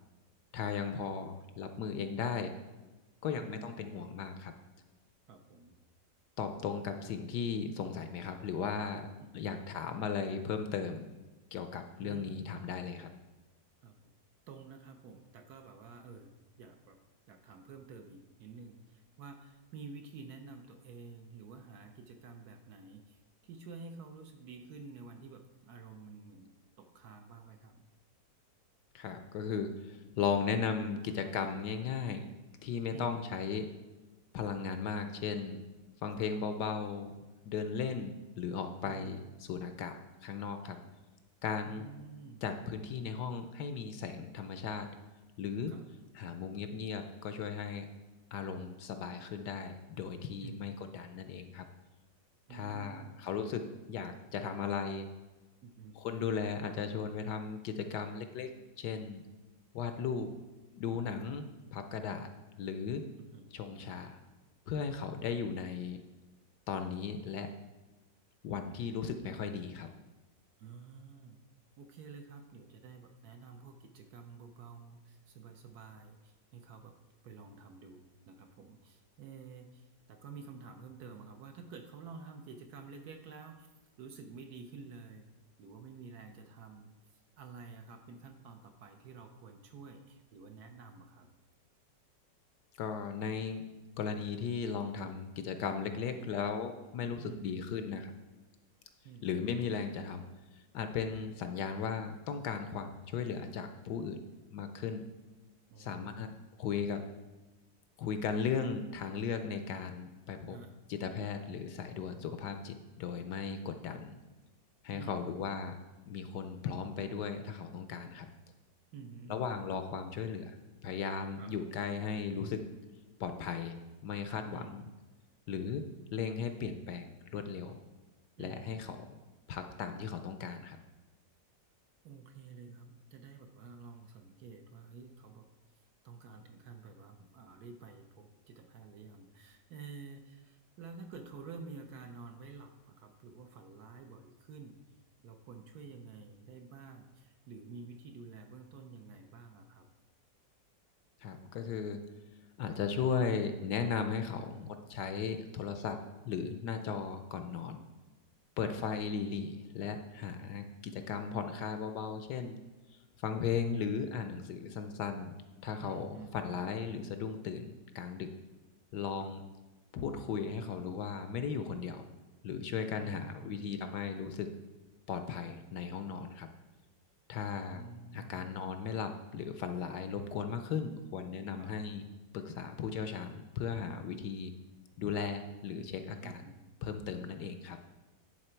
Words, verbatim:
ถ้ายังพอรับมือเองได้ก็ยังไม่ต้องเป็นห่วงมากครับตอบตรงกับสิ่งที่สงสัยไหมครับหรือว่าอยากถามอะไรเพิ่มเติมเกี่ยวกับเรื่องนี้ถามได้เลยครับตรงนะครับผมแต่ก็แบบว่าเอออยากแบบอยากถามเพิ่มเติมอีกนิดนึงว่ามีวิธีแนะนำตัวเองหรือว่าหากิจกรรมแบบไหนที่ช่วยให้เขารู้สึกดีขึ้นในวันที่แบบอารมณ์มันเหมือนตกค้างบ้างไหมครับครับก็คือลองแนะนำกิจกรรมง่ายๆที่ไม่ต้องใช้พลังงานมากเช่นฟังเพลงเบาๆเดินเล่นหรือออกไปสูดอากาศข้างนอกครับการจัดพื้นที่ในห้องให้มีแสงธรรมชาติหรือหามุมเงียบๆก็ช่วยให้อารมณ์สบายขึ้นได้โดยที่ไม่กดดันนั่นเองครับถ้าเขารู้สึกอยากจะทำอะไรคนดูแลอาจจะชวนไปทำกิจกรรมเล็กๆเช่นวาดรูปดูหนังพับกระดาษหรือชงชาเพื่อให้เขาได้อยู่ในตอนนี้และวันที่รู้สึกไม่ค่อยดีครับโอเคเลยครับเดี๋ยวจะได้แบบแนะนำพวกกิจกรรมเบาๆสบายๆให้เขาแบบไปลองทำดูนะครับผมเอแต่ก็มีคำถามเพิ่มเติมครับว่าถ้าเกิดเขาลองทำกิจกรรมเล็กๆแล้วรู้สึกไม่ดีขึ้นเลยหรือว่าไม่มีแรงจะทำอะไรครับเป็นขั้นตอนต่อไปที่เราควรช่วยหรือว่าแนะนำครับก็ในกรณีที่ลองทำกิจกรรมเล็กๆแล้วไม่รู้สึกดีขึ้นนะครับหรือไม่มีแรงจะทำอาจเป็นสัญญาณว่าต้องการความช่วยเหลือจากผู้อื่นมากขึ้นสามารถคุยกับคุยกันเรื่องทางเลือกในการไปพบจิตแพทย์หรือสายด่วนสุขภาพจิตโดยไม่กดดันให้เขารู้ว่ามีคนพร้อมไปด้วยถ้าเขาต้องการครับระหว่างรอความช่วยเหลือพยายามอยู่ใกล้ให้รู้สึกปลอดภัยไม่คาดหวังหรือเร่งให้เปลี่ยนแปลงรวดเร็วและให้เขาพักตามที่เขาต้องการครับโอเคเลยครับจะได้แบบว่าลองสังเกตว่าเฮ้ยเขาแบบต้องการถึงขั้นแบบว่ารีบไปพบจิตแพทย์หรือยังเออแล้วถ้าเกิดเขาเริ่มมีอาการนอนไม่หลับนะครับหรือว่าฝันร้ายบ่อยขึ้นเราควรช่วยยังไงได้บ้างหรือมีวิธีดูแลเบื้องต้นยังไงบ้างครับครับก็คืออาจจะช่วยแนะนำให้เขางดใช้โทรศัพท์หรือหน้าจอก่อนนอนเปิดไฟหรี่ๆและหากิจกรรมผ่อนคลายเบาๆเช่นฟังเพลงหรืออ่านหนังสือสั้นๆถ้าเขาฝันร้ายหรือสะดุ้งตื่นกลางดึกลองพูดคุยให้เขารู้ว่าไม่ได้อยู่คนเดียวหรือช่วยกันหาวิธีทำให้รู้สึกปลอดภัยในห้องนอนครับถ้าอาการนอนไม่หลับหรือฝันร้ายรบกวนมากขึ้นควรแนะนำให้ปรึกษาผู้เชี่ยวชาญเพื่อหาวิธีดูแลหรือเช็คอาการเพิ่มเติมนั่นเองครับ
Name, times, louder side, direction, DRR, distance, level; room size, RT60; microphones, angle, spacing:
voice 1, 0.5-2.5 3.2-4.5 6.4-9.1 9.3-11.1 11.5-13.1 28.9-32.3 32.6-33.7 34.3-35.6 36.0-37.1 37.5-39.2 39.5-40.8 41.4-41.9 42.4-44.9 45.4-45.7 46.1-47.9 48.3-51.6 52.5-55.1 56.0-58.5 58.8-59.2 59.7-60.3 60.7-62.3 62.6-63.1 63.5-64.2 64.7-66.0 66.7-67.5 68.4-69.9 92.8-93.7 94.0-98.1 99.2-100.2 100.5-104.2 104.5-105.0 105.8-106.3 106.6-107.1 108.0-110.6 110.9-114.2 114.8-115.8 116.1-118.3 119.3-122.7 123.2-123.8 124.0-124.8 125.5-125.8 126.1-127.8 128.4-129.0 129.5-130.8 151.2-152.0 152.6-156.0 156.2-157.8 158.6-160.6 160.9-162.5 163.2-165.3 165.6-168.3 168.9-169.4 169.9-172.0 172.4-174.5 175.1-176.5 177.3-177.8 178.1-182.1 182.3-184.5 185.0-186.3 186.8-187.8, left 6 dB, 70° left, 8 dB, 1.1 m, -36 dB
voice 2, 3.3-3.6 5.3-5.8 9.2-9.5 12.0-12.7 13.8-14.1 14.5-17.0 17.3-26.5 26.8-27.8 32.9-33.2 36.2-36.3 38.8-39.1 41.7-42.4 45.7-45.9 50.4-50.8 52.5-53.2 55.6-56.0 61.2-61.4 63.2-63.4 70.6-71.4 71.8-76.9 77.2-83.7 84.0-85.3 85.6-86.9 87.4-91.3 97.2-97.8 99.0-99.3 105.7-106.3 110.5-110.7 114.9-115.2 118.9-119.6 121.4-121.5 124.5-124.9 128.4-128.8 132.0-135.5 136.0-144.8 145.2-149.9 154.4-154.5 158.6-158.8 165.8-166.3 169.2-169.3 173.0-173.7 177.7-178.5 181.6-182.1 186.2-186.6, right 5 dB, 65° right, 5 dB, 1.1 m, -50 dB
11.0 x 3.7 x 4.4 m, 1.2 s
omnidirectional pair, 2.0 m